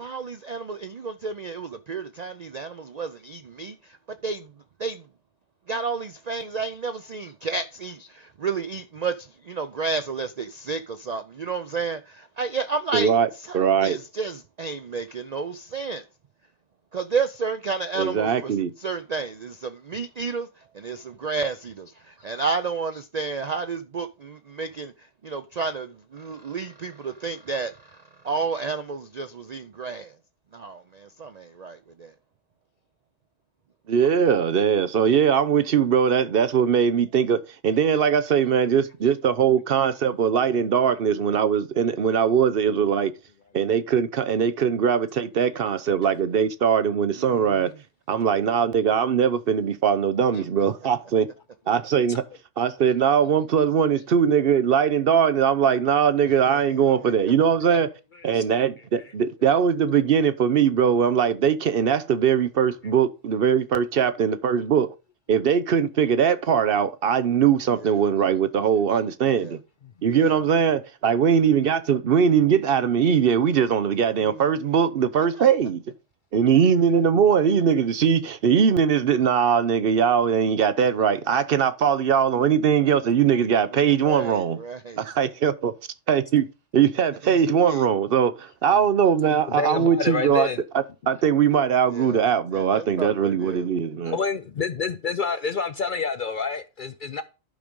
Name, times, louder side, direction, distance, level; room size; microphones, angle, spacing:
voice 1, 0.0-4.0 4.2-4.5 4.8-5.1 5.7-16.0 16.9-30.2 30.5-32.1 47.1-47.8 50.3-50.4 56.3-57.8 67.7-68.0 69.3-69.6 70.1-70.5 74.2-74.8 75.3-75.4 83.7-85.0 87.2-87.9 91.9-92.2 92.5-93.7, right 4 dB, 70° right, 0.4 m, -32 dB
voice 2, 12.9-13.3 13.5-14.0 18.0-18.7 33.9-43.1 43.5-47.7 48.1-51.3 51.7-52.2 52.6-57.9 58.2-64.9 65.3-69.6 70.0-75.8 76.3-84.6 85.0-85.7 86.1-86.5 86.7-90.5 91.1-94.2, right 7 dB, 55° right, 0.7 m, -21 dB
voice 3, 89.5-90.6 94.0-97.2, left 5 dB, 55° left, 0.5 m, -28 dB
11.5 x 5.0 x 5.3 m
omnidirectional pair, 1.4 m